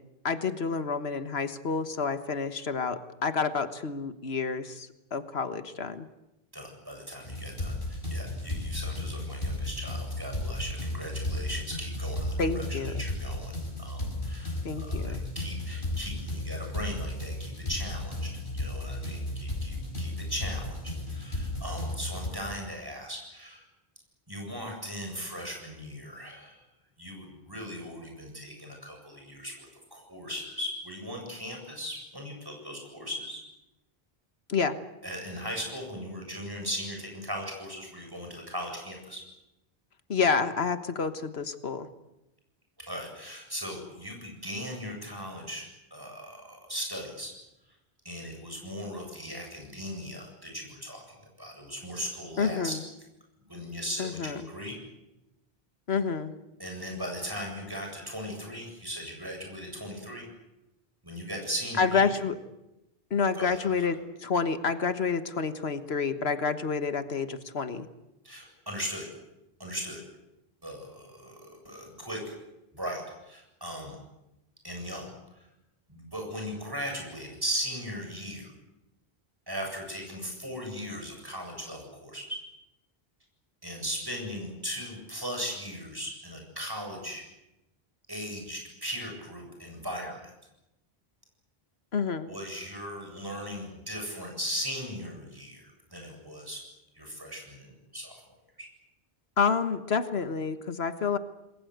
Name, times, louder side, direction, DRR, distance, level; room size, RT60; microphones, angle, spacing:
voice 1, 0.2-6.1 12.4-12.9 14.6-15.2 34.5-34.8 40.1-41.9 52.4-52.8 54.0-54.4 55.9-56.3 61.8-62.3 63.1-67.9 91.9-92.3 99.4-101.2, left 5 dB, 85° left, 10 dB, 1.6 m, -29 dB
voice 2, 6.5-20.8 21.1-23.6 24.3-26.6 27.0-33.4 35.0-39.2 42.9-47.3 48.0-51.0 51.4-52.7 53.5-54.8 56.6-60.3 61.0-62.2 63.3-63.9 68.2-69.1 69.6-70.0 70.6-72.4 72.7-74.0 74.6-75.1 75.9-78.5 79.5-82.4 83.6-87.2 88.1-90.3 92.3-96.6 96.9-98.2 98.6-98.7, equal, 20° right, 2 dB, 7.9 m, -38 dB
sound 1, 7.2-22.3, left 1 dB, 55° left, 6.8 m, -34 dB
28.0 x 21.0 x 8.1 m, 0.94 s
omnidirectional pair, 1.0 m